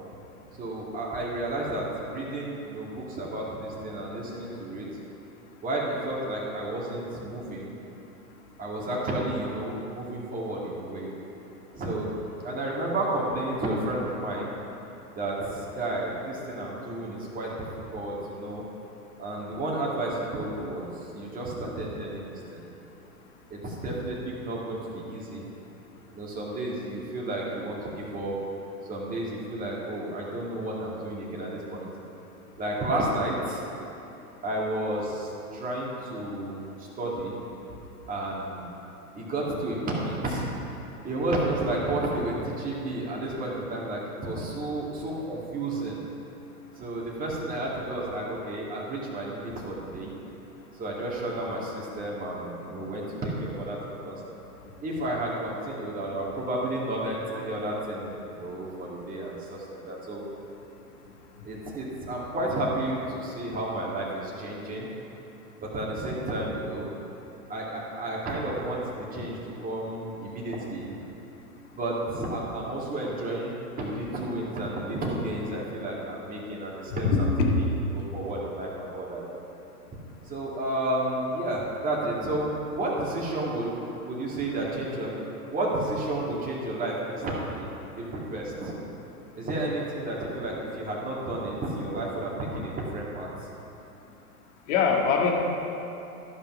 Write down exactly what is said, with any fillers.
So I, I realized that reading, you know, books about this thing and listening to it, while it felt like I wasn't moving, I was actually, you know, moving forward in a way. So, and I remember complaining to a friend of mine that, guy, this thing I'm doing is quite difficult, you know. And the one advice he told me was, you just started learning this thing. It's definitely not going to be easy. You know, some days you feel like you want to give up. Some days you feel like, oh, I don't know what I'm doing again at this point. Like last night, I was trying to study, and it got to a point. It was just like what they were teaching me at this point in time, like it was so so confusing. So the first thing I had to do was like, okay, I've reached my limit for the day. So I just shut down my system and we went to take it for that stuff. If I had continued, I would probably not learned any other thing, you know, for the day and stuff like that. So it's it's I'm quite happy to see how my life is changing, but at the same time, you know, I I, I kind of want the change to come immediately. But I'm, I'm also enjoying the little wins and the little gains I feel like I'm making and the steps I'm taking forward in life and all that. So um, yeah, that's it. So what decision would would you say that change your what decision would change your life instantly if reversed? Is there anything that you feel like if you had not done it, your life would have taken a different path? Yeah, I mean,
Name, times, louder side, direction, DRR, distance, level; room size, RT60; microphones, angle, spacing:
voice 1, 0.5-4.9 5.6-7.7 8.6-11.1 11.7-12.1 12.4-14.5 15.1-18.6 19.2-22.7 23.5-25.5 26.1-28.4 28.8-31.9 32.6-33.6 34.4-37.4 38.1-38.7 39.1-40.5 41.0-46.0 46.8-50.1 50.7-54.2 54.8-60.3 61.4-64.9 65.6-66.9 67.5-70.9 71.7-77.3 77.9-79.2 80.2-83.7 84.0-85.2 85.5-87.7 88.0-88.7 89.3-93.5, right 1 dB, 20° right, -4 dB, 2.2 m, -32 dB
voice 2, 76.9-77.5 94.7-95.3, left 5 dB, 50° left, 0 dB, 1.9 m, -23 dB
13.5 x 5.4 x 6.1 m, 2.9 s
hypercardioid pair, 115°, 46 cm